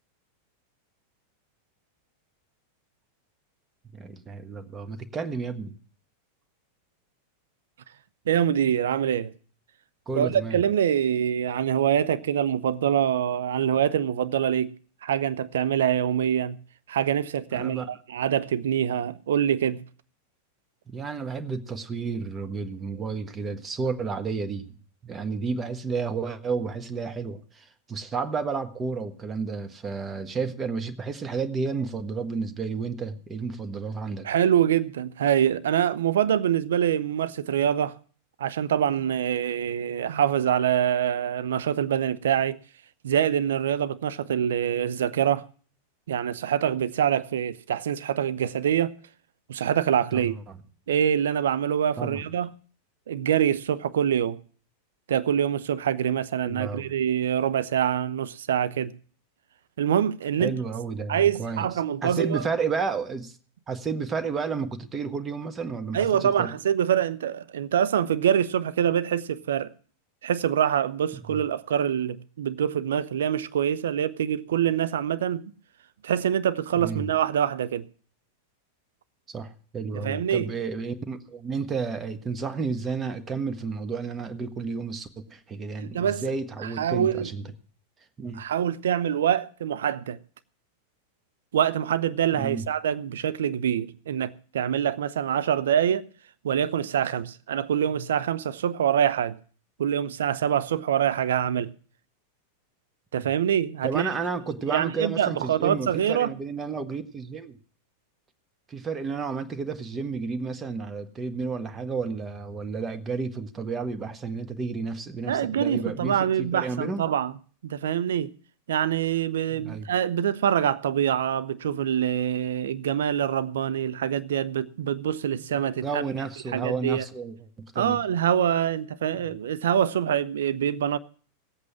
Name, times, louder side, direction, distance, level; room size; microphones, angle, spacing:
voice 1, 3.9-5.7 10.1-10.6 17.5-17.9 20.9-24.7 25.0-34.3 50.1-50.6 52.0-52.2 56.4-56.9 60.4-61.7 62.0-63.4 63.7-66.5 71.3-71.4 76.7-77.1 79.3-87.4 88.2-88.4 92.4-92.6 103.8-107.6 108.7-117.1 119.5-119.9 125.6-128.0, right 5 dB, 20° right, 1.3 m, -31 dB
voice 2, 8.3-9.3 10.2-14.7 15.0-16.6 16.9-19.8 34.2-38.0 38.4-42.6 43.0-45.5 46.1-48.9 49.5-50.4 50.9-52.5 53.1-54.4 55.1-59.0 59.8-60.5 61.1-62.4 65.9-69.7 70.2-75.5 76.0-77.9 79.9-80.5 85.8-86.2 86.8-87.3 88.4-90.2 91.5-96.1 96.4-99.4 99.8-101.7 103.1-104.1 104.7-106.3 115.3-117.3 117.6-118.3 118.7-126.0 126.5-127.0 127.7-131.0, right 9 dB, 60° right, 0.7 m, -25 dB
17.5 x 8.3 x 5.9 m
figure-of-eight pair, 90°, 0 cm